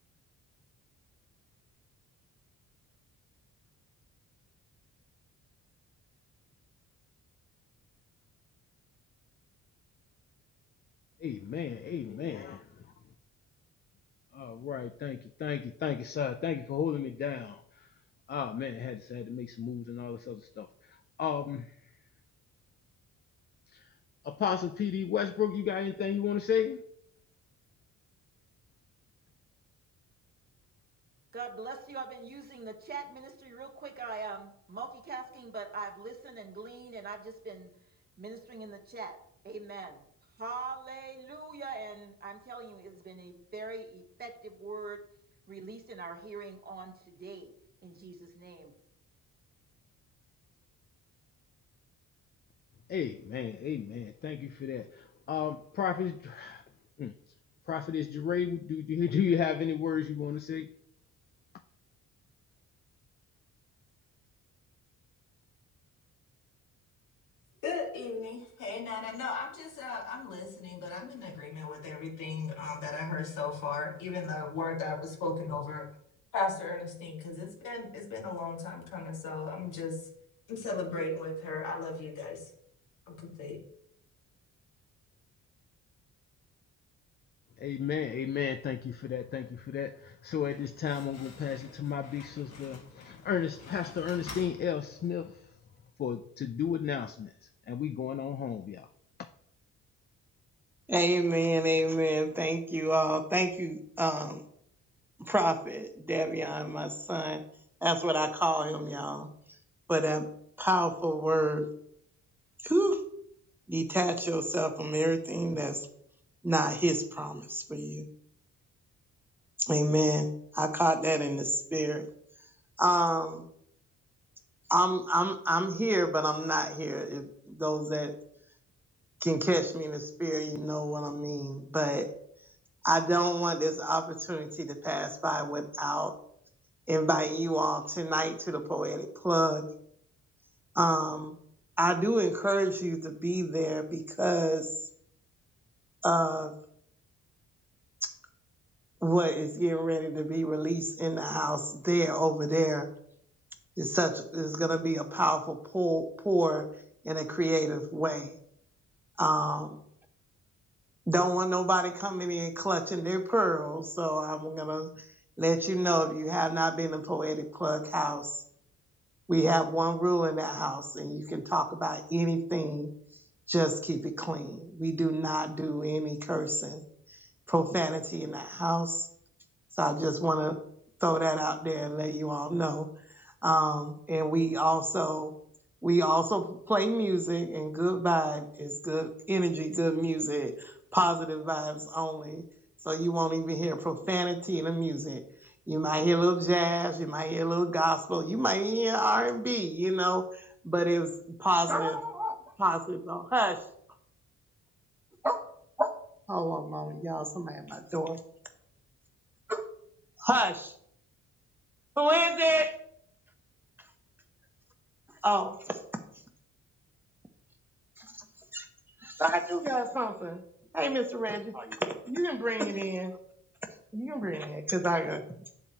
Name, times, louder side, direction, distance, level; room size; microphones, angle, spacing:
voice 1, 11.2-12.6 14.3-17.9 18.3-21.7 23.7-23.9 24.2-26.8 52.9-56.6 57.0-57.1 57.7-60.7 87.6-95.5 96.0-97.3 97.7-98.9 99.2-99.3, left 8 dB, 35° left, 0.4 m, -33 dB
voice 2, 31.3-37.7 38.2-39.2 39.4-40.0 40.3-45.0 45.5-47.5 47.8-48.7, right 4 dB, 30° right, 1.1 m, -42 dB
voice 3, 67.6-75.8 76.3-80.0 80.5-82.5 83.1-83.6, left 4 dB, 85° left, 2.0 m, -36 dB
Slam, 90.2-95.3, left 3 dB, 60° left, 1.8 m, -49 dB
voice 4, 100.9-104.4 105.2-107.4 107.8-109.3 109.9-110.2 110.6-111.7 112.6-113.0 113.7-115.9 116.4-118.1 119.7-122.0 122.8-123.4 124.7-128.1 129.2-132.1 132.8-136.1 136.9-139.6 140.7-141.4 141.8-144.7 146.0-146.5 149.0-152.9 153.8-156.6 157.0-158.3 159.2-159.8 161.1-165.1 165.4-168.4 169.3-172.9 173.5-176.8 177.1-179.1 179.7-180.6 181.0-182.9 183.2-185.3 185.8-192.4 192.8-195.2 195.7-201.1 201.4-203.6 205.2-205.4 205.8-205.9 206.3-208.2 209.5-209.6 210.2-210.7 212.0-212.8 215.2-215.8 218.0-218.1 218.5-218.7 219.0-220.4 220.7-223.2 223.9-225.2, right 1 dB, 5° right, 0.8 m, -29 dB
7.3 x 7.3 x 2.9 m
cardioid pair, 90°, 30 cm